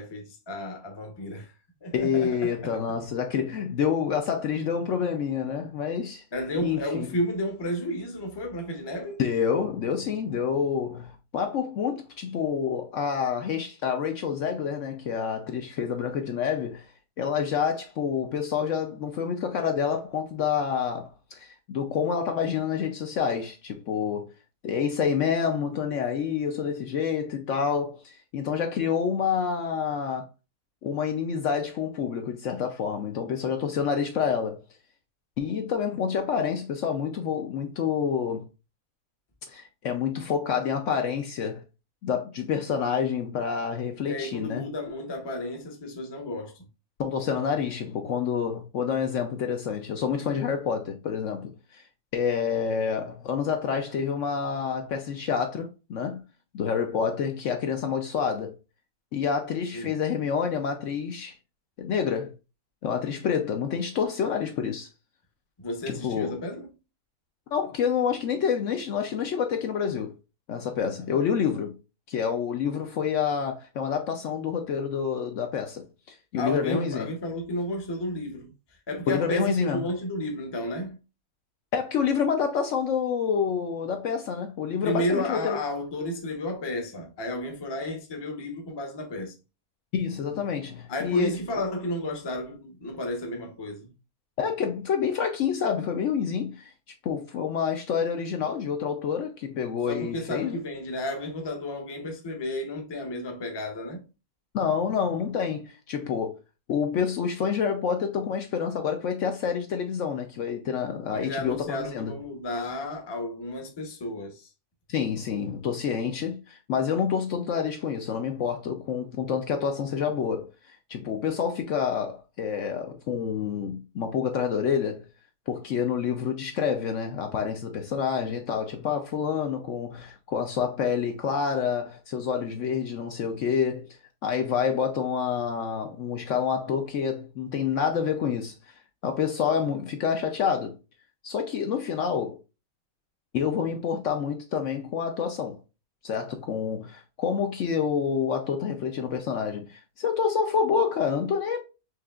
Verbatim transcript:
fez a, a vampira. Eita, nossa, já que deu, essa atriz deu um probleminha, né? Mas, É, deu, é, o enfim, filme deu um prejuízo, não foi? Branca de Neve? deu, deu sim, deu. Mas por muito, tipo, a, Res- a Rachel Zegler, né, que é a atriz que fez a Branca de Neve, ela já, tipo, o pessoal já não foi muito com a cara dela por conta da, do como ela tava agindo nas redes sociais. Tipo, é isso aí mesmo, tô nem aí, eu sou desse jeito e tal. Então já criou uma, uma inimizade com o público, de certa forma. Então o pessoal já torceu o nariz pra ela. E também por conta de aparência, o pessoal é muito, vo- muito, é muito focado em aparência da- de personagem pra E aí, refletir, quando né? muda muito a aparência, as pessoas não gostam. Estão torcendo o nariz, tipo, quando. Vou dar um exemplo interessante. Eu sou muito fã de Harry Potter, por exemplo. É, anos atrás teve uma peça de teatro, né, do Harry Potter, que é A Criança Amaldiçoada. E a atriz que fez a Sim. Hermione é uma atriz negra, é uma atriz preta. Muita gente torceu o nariz por isso. Você assistiu essa Tipo, peça? não, porque eu não acho que nem teve, nem, não acho que não chegou a ter aqui no Brasil, essa peça. Eu li o livro, que é o livro foi a, é uma adaptação do roteiro do- da peça. E o livro é bem Alguém, ruimzinho. alguém falou que não gostou do livro. É O porque a livro é bem peça ruimzinho surgiu mesmo. antes do livro, então, né? É porque o livro é uma adaptação do, da peça, né? O livro é Primeiro a, basicamente o a roteiro. autora escreveu a peça, aí alguém foi lá e escreveu o livro com base na peça. Isso, exatamente. Aí por isso E que falaram que não gostaram, que não parece a mesma coisa. é que foi bem fraquinho, sabe? Foi bem ruinzinho. Tipo, foi uma história original de outra autora que pegou Só e porque sabe que fez. vende, né? Aí alguém contratou alguém para escrever e não tem a mesma pegada, né? Não, não, não tem. Tipo, o, pesso- os fãs de Harry Potter estão com uma esperança agora que vai ter a série de televisão, né? Que vai ter na, a Mas já H B O tá anunciaram que vão produzindo. mudar algumas pessoas. Sim, sim, eu tô ciente, mas eu não torço tanto o nariz com isso, eu não me importo com, com tanto que a atuação seja boa. Tipo, o pessoal fica é, com uma pulga atrás da orelha, porque no livro descreve, né, a aparência do personagem e tal. Tipo, ah, fulano com, com a sua pele clara, seus olhos verdes, não sei o quê. Aí vai e bota uma, um escala um ator que não tem nada a ver com isso. Aí o pessoal é mu- fica chateado. Só que no final eu vou me importar muito também com a atuação, certo? Com como que o ator tá refletindo o personagem. Se a atuação for boa, cara, eu não tô nem.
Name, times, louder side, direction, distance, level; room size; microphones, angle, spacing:
voice 1, 0.0-1.5 1.8-2.8 6.3-9.2 44.1-46.5 59.7-60.0 65.6-66.7 71.0-71.2 76.4-78.5 78.9-81.0 84.8-89.3 90.9-93.9 99.9-104.0 111.1-114.5, left 1 dB, 25° left, 0.6 m, -32 dB
voice 2, 1.9-6.2 6.6-7.1 9.2-16.8 17.2-24.3 24.6-30.3 30.8-34.6 35.4-38.4 39.5-41.6 42.0-44.6 47.0-51.8 52.1-56.2 56.5-58.5 59.1-61.3 61.8-62.3 62.8-64.9 65.9-66.4 67.5-70.1 70.5-71.7 72.1-77.1 79.1-79.8 81.7-85.6 89.9-91.3 94.4-96.7 97.0-100.6 104.5-106.3 106.7-112.1 114.9-125.0 125.5-133.9 134.2-138.5 139.0-140.8 141.2-142.4 143.3-145.6 146.0-151.6, left 7 dB, 65° left, 0.8 m, -28 dB
4.8 x 2.8 x 2.3 m
omnidirectional pair, 1.5 m